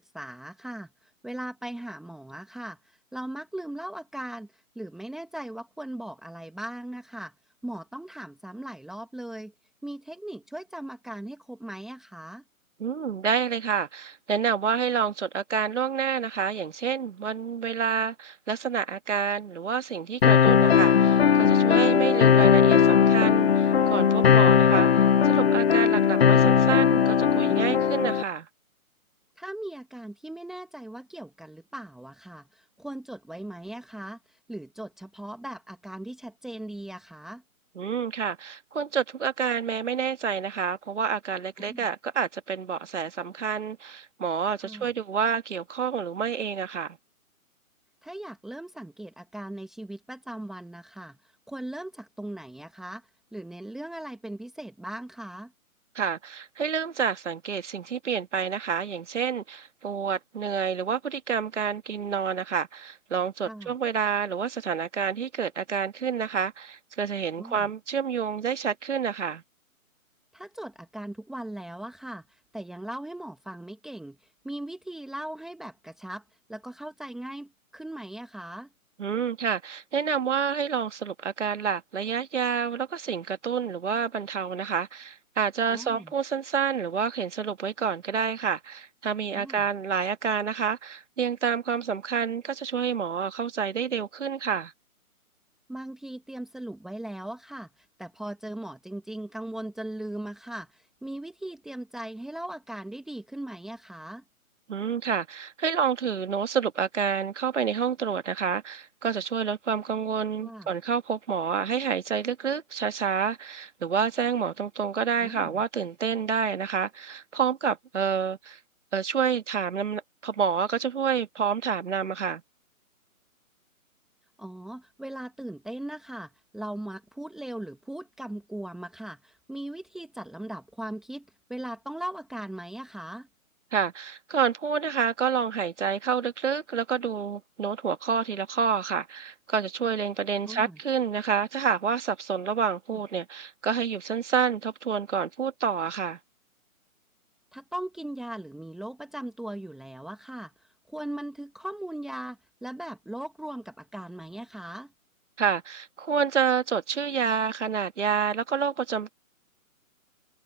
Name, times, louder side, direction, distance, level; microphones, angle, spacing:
voice 1, 0.0-2.8 3.1-4.5 4.7-7.3 7.6-9.5 9.8-12.4 29.4-37.4 41.7-41.9 44.6-44.9 48.0-51.2 51.5-53.0 53.3-55.5 63.5-63.7 67.4-67.7 70.3-74.2 74.4-76.2 76.5-78.7 85.7-86.1 89.4-89.7 95.7-97.7 98.0-104.2 110.4-110.7 115.2-115.6 124.4-133.3 140.5-140.8 147.5-150.5 150.9-154.9, right 1 dB, ahead, 1.6 m, -39 dB
voice 2, 12.8-28.5 37.8-47.0 56.0-69.4 79.0-94.7 104.7-118.6 118.9-122.4 133.7-146.2 155.4-159.1, right 7 dB, 55° right, 2.0 m, -28 dB
sound 1, 20.2-28.2, left 7 dB, 45° left, 1.1 m, -19 dB
hypercardioid pair, 160°, 43 cm